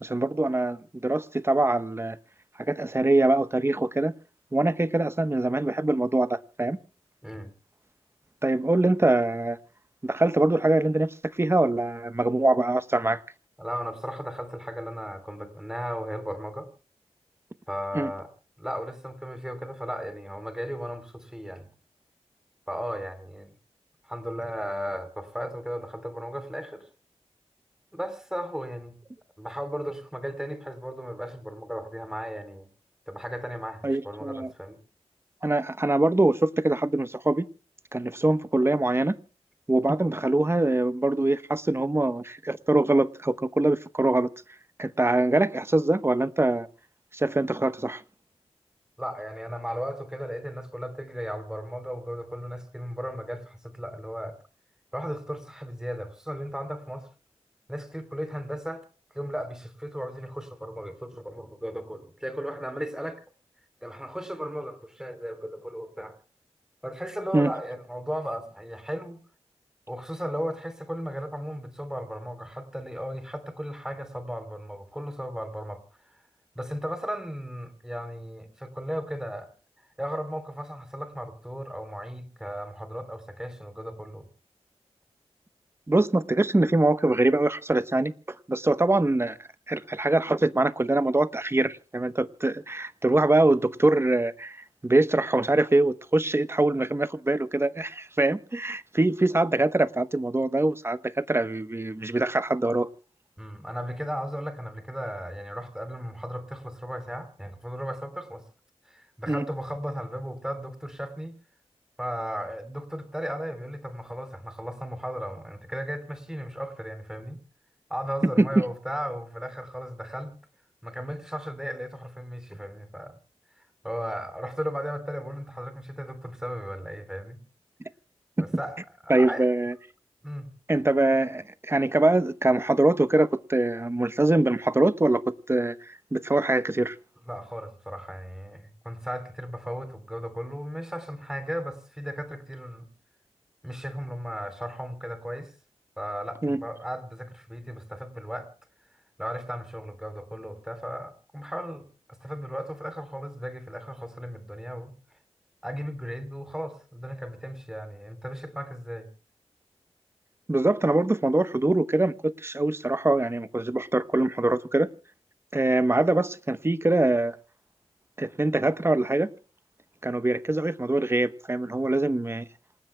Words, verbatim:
عشان برضو انا دراستي تبع ال- حاجات اثريه بقى وتاريخ وكده، وانا كده كده اصلا من زمان بحب الموضوع ده، فاهم؟ امم طيب قول لي انت، دخلت برضو الحاجه اللي انت نفسك فيها ولا مجموعه بقى اثر معاك؟ لا انا بصراحه دخلت الحاجه اللي انا كنت بتمناها وهي البرمجه. ف مم. لا ولسه مكمل فيها وكده، فلا يعني هو مجالي وانا مبسوط فيه يعني. فاه يعني الحمد لله توفقت وكده ودخلت البرمجه في الاخر. بس اهو يعني بحاول برضه اشوف مجال تاني بحيث برضه ما يبقاش البرمجه لوحديها معايا يعني، تبقى حاجه تانية معاها مش طيب برمجه بس، فاهمني؟ انا انا برضو شفت كده حد من صحابي كان نفسهم في كليه معينه، وبعد ما دخلوها برضو ايه، حس ان هم اختاروا غلط او كانوا كلها بيفكروا غلط. انت جالك احساس ده ولا انت شايف ان انت اخترت صح؟ لا يعني انا مع الوقت وكده لقيت الناس كلها بتجري على البرمجه والجو ده كله، ناس كتير من بره المجال، فحسيت لا اللي هو الواحد اختار صح بزياده، خصوصا ان انت عندك في مصر ناس كتير كليه هندسه تلاقيهم لا بيشفتوا وعاوزين يخشوا برمجه يخشوا برمجه والجو ده كله، تلاقي كل واحد عمال يسالك طب احنا هنخش برمجه نخشها ازاي والجو ده كله وبتاع. فتحس اللي هو لا يعني الموضوع بقى يعني حلو، وخصوصا اللي هو تحس كل المجالات عموما بتصب على البرمجه، حتى الاي اي حتى كل حاجه صب على البرمجه، كله صب على البرمجه. بس انت مثلا يعني في الكليه وكده ايه اغرب موقف مثلا حصل لك مع دكتور او معيد كمحاضرات او سكاشن وكده كله؟ بص، ما افتكرش ان في مواقف غريبه قوي حصلت يعني، بس هو طبعا الحاجه اللي حصلت معانا كلنا موضوع التاخير، فاهم انت؟ ت- تروح بقى والدكتور بيشرح ومش عارف ايه، وتخش ايه تحاول من غير ما ياخد باله كده فاهم؟ في في ساعات دكاتره بتعدي الموضوع ده، وساعات دكاتره بي بي مش بيدخل حد وراه. امم انا قبل كده عاوز اقول لك، انا قبل كده يعني رحت قبل ما المحاضره بتخلص ربع ساعه، يعني كان المفروض ربع ساعه بتخلص، دخلت مم. بخبط على الباب وبتاع، الدكتور شافني، فالدكتور اتريق عليا بيقول لي طب ما خلاص احنا خلصنا المحاضره انت كده جاي تمشيني مش اكتر يعني، فاهمني؟ قعد اهزر معايا وبتاع، وفي الاخر خالص دخلت ما كملتش عشر دقايق لقيته حرفيا ماشي، فاهمني؟ فهو رحت له بعدها بالتاني بقول له انت حضرتك مشيت يا دكتور بسببي ولا ايه، فاهمني؟ بس طيب ع- آه، مم. انت بقى يعني كبقى كمحاضرات وكده، كنت ملتزم بالمحاضرات ولا كنت بتفوت حاجات كتير؟ لا خالص بصراحة يعني كنت ساعات كتير بفوت والجو ده كله، مش عشان حاجة بس في دكاترة كتير مش شايفهم اللي هم شرحهم كده كويس، فلا كنت مم. بقى قاعد بذاكر في بيتي بستفاد بالوقت، لو عرفت اعمل شغل الجو ده كله وبتاع، فكنت بحاول استفاد بالوقت، وفي الاخر خالص باجي في الاخر خالص الم الدنيا واجيب الجريد وخلاص الدنيا كانت بتمشي يعني. انت مشيت معاك ازاي؟ بالظبط، انا برضو في موضوع الحضور وكده ما كنتش قوي الصراحه، يعني ما كنتش بحضر كل المحاضرات وكده. آه، ما عدا بس كان في كده اتنين دكاتره ولا حاجه كانوا بيركزوا قوي في موضوع الغياب، فاهم ان هو لازم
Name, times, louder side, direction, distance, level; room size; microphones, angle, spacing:
voice 1, 0.0-0.8 1.0-2.2 2.7-4.1 4.5-6.8 8.4-9.6 10.0-13.2 17.9-18.1 33.8-34.5 35.4-37.5 37.9-39.1 39.7-44.3 44.8-46.7 47.1-48.0 67.3-67.5 85.9-88.1 88.5-89.4 89.7-102.9 109.3-109.4 118.4-118.5 128.4-128.5 129.1-129.7 130.7-135.2 135.5-137.0 146.4-146.6 160.5-164.9 165.5-167.4 168.2-169.3 170.0-172.5, right 2 dB, 20° right, 1.0 m, -23 dB
voice 2, 13.6-16.7 17.7-18.3 18.6-21.7 22.7-23.5 24.0-26.9 27.9-29.0 29.4-32.7 33.1-34.8 49.0-54.4 54.9-57.1 57.7-58.8 59.1-63.2 63.8-66.2 66.8-69.2 69.9-76.2 76.6-79.5 80.0-84.3 103.4-108.4 108.9-111.3 112.0-117.4 117.9-120.4 120.8-123.2 123.8-127.4 128.4-129.5 130.2-130.5 137.3-142.9 143.6-145.5 146.0-148.5 149.2-154.9 155.6-159.1, equal, 5° right, 3.6 m, -35 dB
27.5 x 20.0 x 2.2 m
wide cardioid pair, 85°, 11 cm